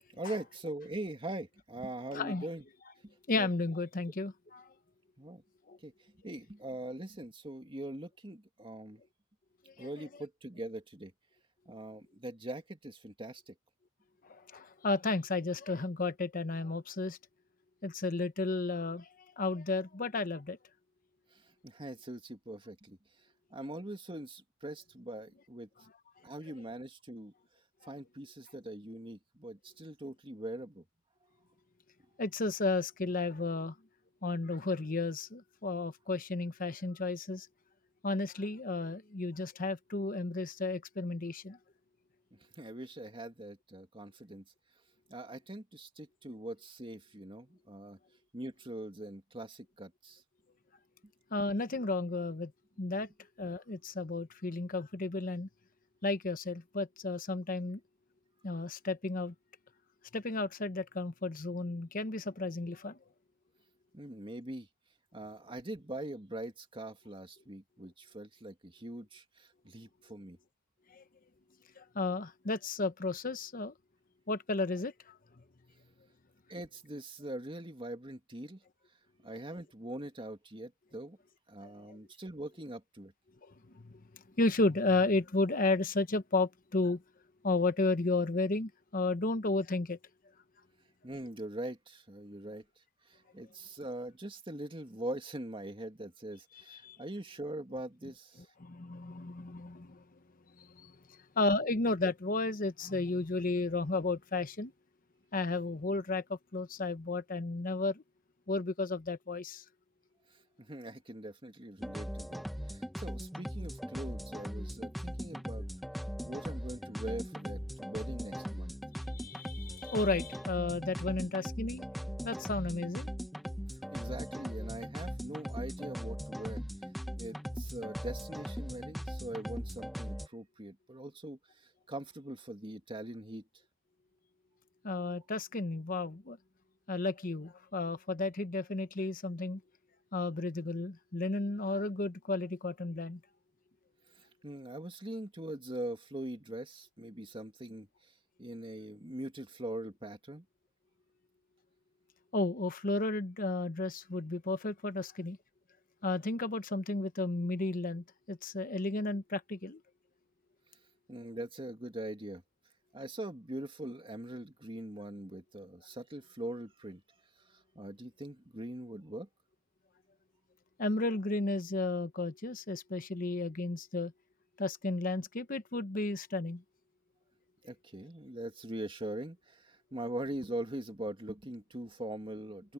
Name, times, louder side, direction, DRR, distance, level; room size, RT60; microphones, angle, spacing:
voice 1, 0.1-2.6 3.0-3.5 5.2-5.4 5.8-5.9 6.2-9.0 9.8-11.1 11.7-13.5 21.4-23.0 23.5-25.7 26.2-27.3 27.8-30.8 42.6-44.4 45.1-48.0 48.3-50.2 63.9-64.7 65.1-70.4 76.5-78.6 79.2-81.2 81.5-83.1 91.0-92.6 93.1-98.5 110.6-115.6 116.2-118.8 123.9-126.6 127.1-133.5 144.1-147.9 148.4-150.4 161.1-162.4 162.9-167.0 167.5-169.3 177.6-182.7, right 1 dB, 25° right, 2.3 m, -42 dB
voice 2, 2.1-2.5 3.3-4.7 5.7-5.8 9.8-9.9 14.2-17.2 17.8-19.1 19.4-20.6 32.2-33.7 34.2-37.5 38.0-41.6 51.3-52.5 52.8-53.1 53.4-55.5 56.0-57.8 58.4-59.3 60.1-63.0 70.9-71.0 71.8-73.7 74.3-75.1 81.9-82.0 83.4-84.0 84.4-87.0 87.4-90.0 96.7-97.0 98.6-100.0 100.6-100.9 101.4-104.7 105.3-108.0 108.5-109.6 119.1-121.8 122.2-123.1 134.8-136.4 136.9-139.6 140.1-143.2 152.3-155.4 156.0-159.8 170.8-174.1 174.6-176.6, left 3 dB, 45° left, 0.9 m, -33 dB
sound 1, 111.8-130.3, equal, ahead, 1.4 m, -40 dB
open air
head